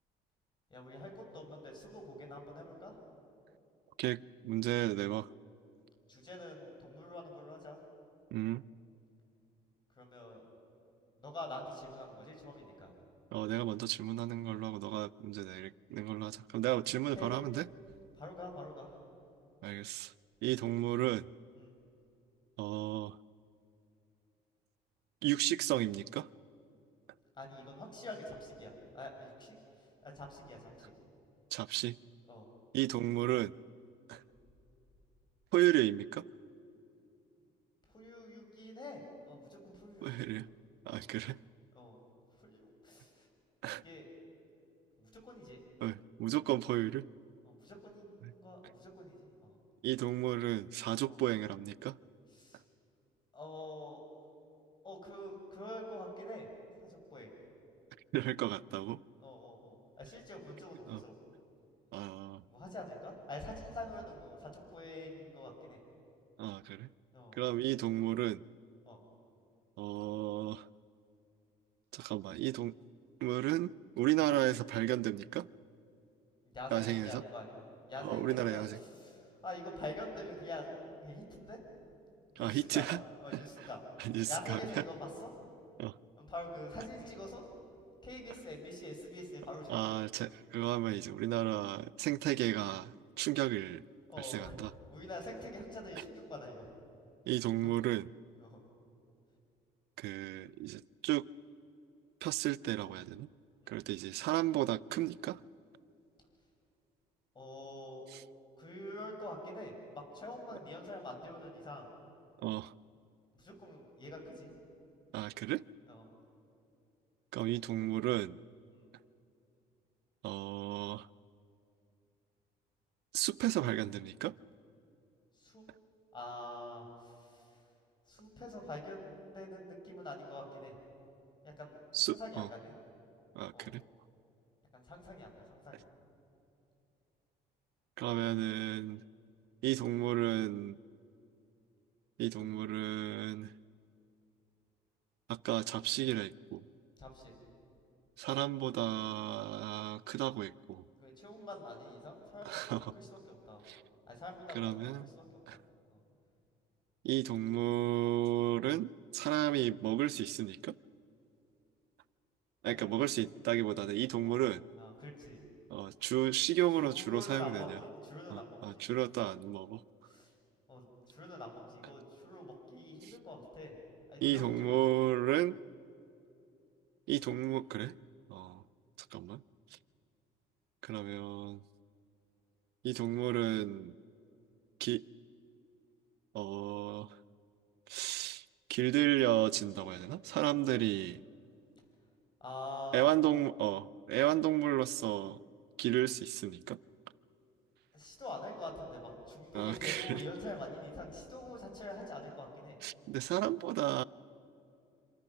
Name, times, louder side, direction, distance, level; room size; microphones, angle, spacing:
voice 1, 0.7-2.9 6.1-7.8 10.0-10.4 11.2-12.9 17.1-17.3 18.1-18.9 21.6-21.7 27.4-29.5 30.0-30.9 32.3-32.5 34.1-34.3 37.9-39.0 39.3-40.4 40.8-41.0 41.7-42.0 42.4-43.3 43.7-44.1 45.0-45.6 47.4-49.6 51.1-51.2 52.3-52.6 53.3-54.0 54.8-56.5 56.9-57.3 59.2-61.2 62.5-65.8 67.1-67.4 68.9-69.0 76.4-77.6 77.9-80.8 81.0-81.6 82.3-82.8 83.2-83.8 84.3-85.3 86.2-87.4 88.0-89.9 94.1-94.6 94.9-96.7 97.6-97.7 98.4-98.6 103.6-103.8 107.3-108.0 108.6-111.9 113.3-114.5 115.9-116.0 118.7-118.9 125.4-125.6 126.1-127.6 128.1-130.8 131.6-131.8 132.1-132.7 133.5-133.7 134.7-135.8 138.9-139.1 143.4-143.6 147.0-147.3 151.0-153.6 154.1-155.2 155.5-155.6 155.9-156.0 159.2-159.4 162.6-163.1 164.2-164.5 164.8-165.4 166.8-168.8 170.0-170.3 170.7-173.7 174.1-174.7 178.4-178.5 192.4-193.1 197.9-202.8, left 1 dB, 25° left, 6.3 m, -46 dB
voice 2, 4.0-5.3 8.3-8.7 13.3-17.7 19.6-20.1 20.4-21.3 22.6-23.2 25.2-26.3 31.5-32.0 32.7-33.5 34.1-34.2 35.5-36.2 40.0-40.5 40.9-41.4 43.6-43.8 45.8-47.1 48.2-48.3 49.8-52.0 58.1-59.0 60.9-61.0 61.9-62.4 66.4-66.9 67.4-68.4 69.8-70.7 71.9-72.7 73.2-75.5 76.7-77.2 78.0-78.8 82.4-83.0 83.3-83.7 84.0-84.8 85.8-85.9 89.7-93.8 94.2-94.7 97.3-98.1 100.0-101.3 102.2-103.3 103.7-105.4 108.1-108.2 112.4-112.7 115.1-115.6 117.3-118.4 120.2-121.1 123.1-124.3 131.9-132.5 133.4-133.8 138.0-139.0 139.6-140.8 142.2-143.5 145.3-146.6 148.2-150.8 152.5-152.9 153.7-153.8 154.5-155.1 155.5-155.6 157.0-160.7 162.6-164.6 165.7-167.8 168.3-169.8 173.0-173.1 174.2-175.6 177.1-177.9 178.3-178.6 179.1-179.4 180.8-181.6 182.8-183.9 184.8-185.0 186.3-187.1 187.9-188.4 188.7-191.2 192.9-195.4 195.8-196.8 199.5-200.2 202.8-204.0, right 16 dB, 75° right, 0.5 m, -33 dB
28.0 x 26.5 x 6.0 m
cardioid pair, 110°, 17 cm